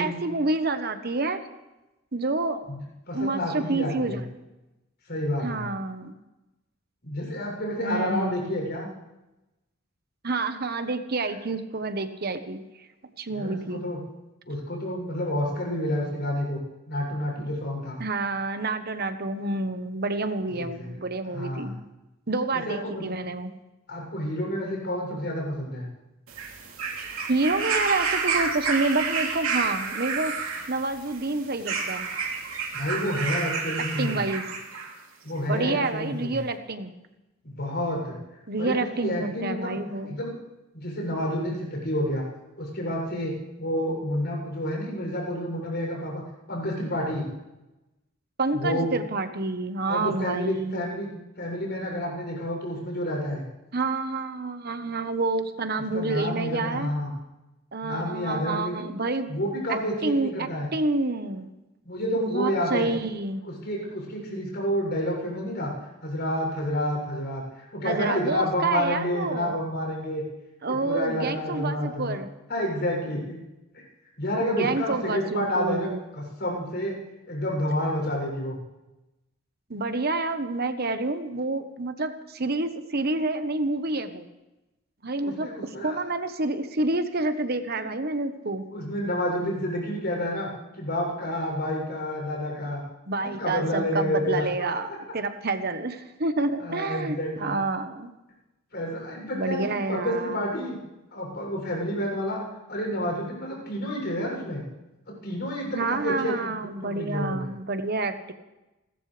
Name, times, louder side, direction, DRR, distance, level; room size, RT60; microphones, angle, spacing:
voice 1, 0.0-1.4 2.1-2.6 3.1-4.2 5.4-6.1 7.8-8.6 10.2-12.6 13.2-13.8 18.0-21.8 22.3-23.5 27.3-30.3 30.7-32.1 34.0-34.4 35.5-36.9 38.5-40.1 48.4-50.9 53.7-56.9 57.7-59.3 59.7-61.5 62.2-63.4 67.8-69.6 70.6-72.3 74.4-76.0 79.7-84.3 85.0-88.6 93.1-98.1 99.3-100.4 105.7-108.3, right 3 dB, 50° right, 9 dB, 1.2 m, -28 dB
voice 2, 2.7-4.2 5.1-5.7 7.0-8.9 13.3-14.0 14.5-16.6 16.9-18.0 20.5-21.1 21.3-21.8 22.5-23.2 23.9-25.9 32.7-34.2 35.2-36.4 37.4-38.2 38.6-39.8 40.1-40.3 40.7-42.2 42.6-46.2 46.5-47.3 48.5-48.9 49.9-51.1 51.4-53.5 55.9-57.1 57.8-58.9 59.3-60.7 61.8-62.9 63.4-65.7 66.0-67.4 67.7-70.2 70.7-72.2 72.5-73.4 73.7-73.8 74.2-75.9 76.1-77.0 77.3-78.6 85.2-86.0 87.7-87.8 88.7-92.8 93.2-94.5 96.6-97.5 98.7-100.8 101.1-102.4 102.7-104.7 105.2-106.6 106.8-107.5, equal, 50° left, -1 dB, 7.2 m, -29 dB
sound 1, 26.3-34.9 35.9-36.0, right 5 dB, 80° right, 2.9 m, -30 dB
30.0 x 14.0 x 3.4 m, 1.0 s
head